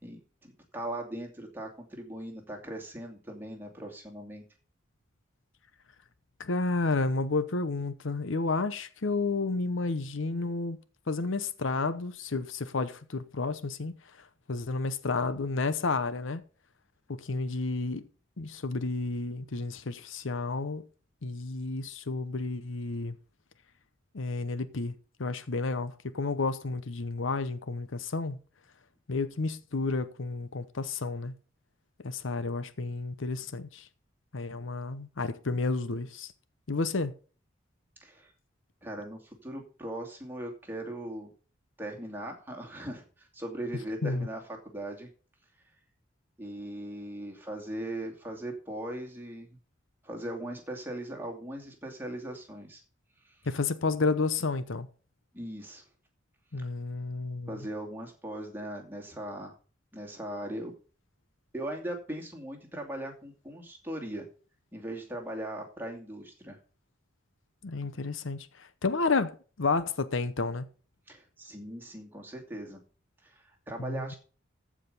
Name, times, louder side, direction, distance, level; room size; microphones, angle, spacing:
voice 1, 0.0-4.4 38.0-38.3 38.8-41.3 41.8-45.1 46.4-49.6 50.0-52.8 53.2-53.4 55.3-55.8 56.6-56.7 57.5-59.5 59.9-60.7 61.5-64.3 64.7-66.6 71.1-72.8 73.2-74.2, right 1 dB, 10° right, 2.5 m, -39 dB
voice 2, 6.4-10.8 11.1-13.9 14.5-16.4 17.1-18.0 18.4-20.8 21.2-23.2 24.1-24.9 25.2-28.4 29.1-31.3 32.0-33.9 34.3-36.3 36.7-37.1 44.0-44.3 53.5-54.9 56.5-57.5 67.6-70.7 73.8-74.1, left 3 dB, 75° left, 0.8 m, -31 dB
14.5 x 5.0 x 5.3 m
head